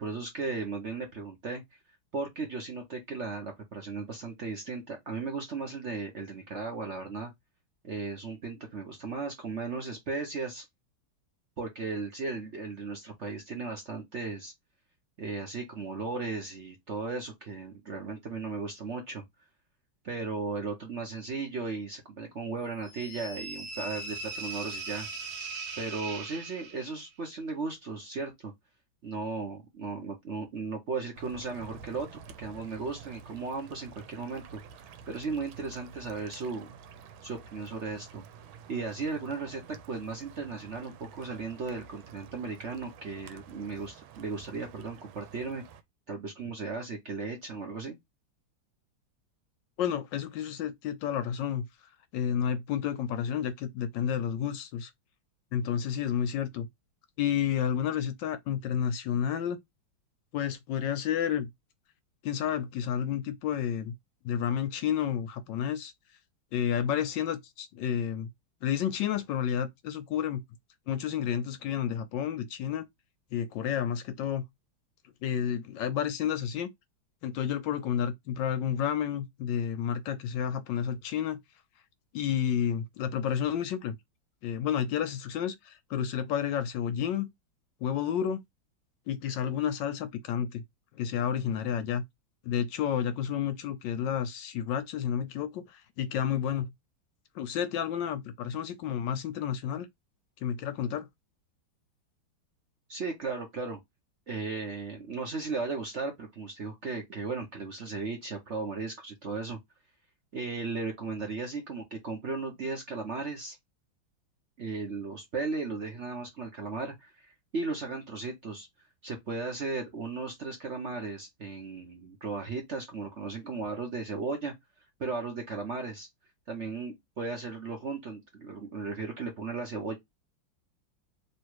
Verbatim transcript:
Por eso es que más bien le pregunté, porque yo sí noté que la, la preparación es bastante distinta. A mí me gusta más el de, el de Nicaragua, la verdad. Eh, es un pinto que me gusta más, con menos especias, porque el, sí, el, el de nuestro país tiene bastantes, eh, así como olores y todo eso que realmente a mí no me gusta mucho. Pero el otro es más sencillo y se acompaña con huevo, una natilla y un par de plátanos moros y ya. Pero sí, sí, eso es cuestión de gustos, ¿cierto? No, no, no, no, no puedo decir que uno sea mejor que el otro, porque ambos me gustan y como ambos en cualquier momento. Pero sí, muy interesante saber su, su opinión sobre esto. Y así alguna receta pues más internacional, un poco saliendo del continente americano, que me gust- me gustaría, perdón, compartirme, tal vez cómo se hace, qué le echan o algo así. Bueno, eso que dice usted tiene toda la razón. Eh, no hay punto de comparación ya que depende de los gustos. Entonces sí, es muy cierto. Y alguna receta internacional, pues podría ser, quién sabe, quizá algún tipo de, de ramen chino o japonés. Eh, hay varias tiendas, eh, le dicen chinas, pero en realidad eso cubre muchos ingredientes que vienen de Japón, de China y de Corea, más que todo. Eh, hay varias tiendas así. Entonces yo le puedo recomendar comprar algún ramen de marca que sea japonesa o china. Y la preparación es muy simple. Eh, bueno, ahí tiene las instrucciones, pero usted le puede agregar cebollín, huevo duro y quizá alguna salsa picante que sea originaria de allá. De hecho, ya consumo mucho lo que es la sriracha, si no me equivoco, y queda muy bueno. ¿Usted tiene alguna preparación así como más internacional que me quiera contar? Sí, claro, claro. Eh, no sé si le vaya a gustar, pero como usted dijo que, que bueno, que le gusta el ceviche, ha probado mariscos y todo eso, eh, le recomendaría así como que compre unos diez calamares, eh, los pele, los deje nada más con el calamar y los hagan trocitos. Se puede hacer unos tres calamares en rodajitas, como lo conocen como aros de cebolla, pero aros de calamares. También puede hacerlo junto, ent- me refiero que le pone la cebolla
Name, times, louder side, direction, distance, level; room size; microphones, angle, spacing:
voice 1, 0.0-1.6 2.1-7.3 7.8-10.6 11.6-14.5 15.2-19.2 20.0-25.1 25.8-28.5 29.0-34.6 35.1-36.7 37.2-38.2 38.7-45.6 46.1-48.0 102.9-103.8 104.3-109.6 110.3-113.6 114.6-118.7 119.0-124.5 125.0-126.1 126.5-130.0, right 4 dB, 50° right, 0.9 m, -36 dB
sound 1, 22.8-27.0, right 3 dB, 65° right, 1.6 m, -39 dB
sound 2, 31.1-45.8, right 7 dB, 90° right, 1.4 m, -50 dB
voice 2, 49.8-51.7 52.1-54.9 55.5-56.7 57.2-59.6 60.3-61.5 62.2-63.9 64.2-65.9 66.5-68.3 68.6-70.4 70.9-72.8 73.3-74.5 75.2-76.7 77.2-81.4 82.1-84.0 84.4-87.3 87.8-88.4 89.1-90.6 90.9-92.0 92.4-96.7 97.3-99.9 100.4-101.1, left 9 dB, 75° left, 1.1 m, -30 dB
3.2 x 3.0 x 4.6 m
omnidirectional pair, 2.2 m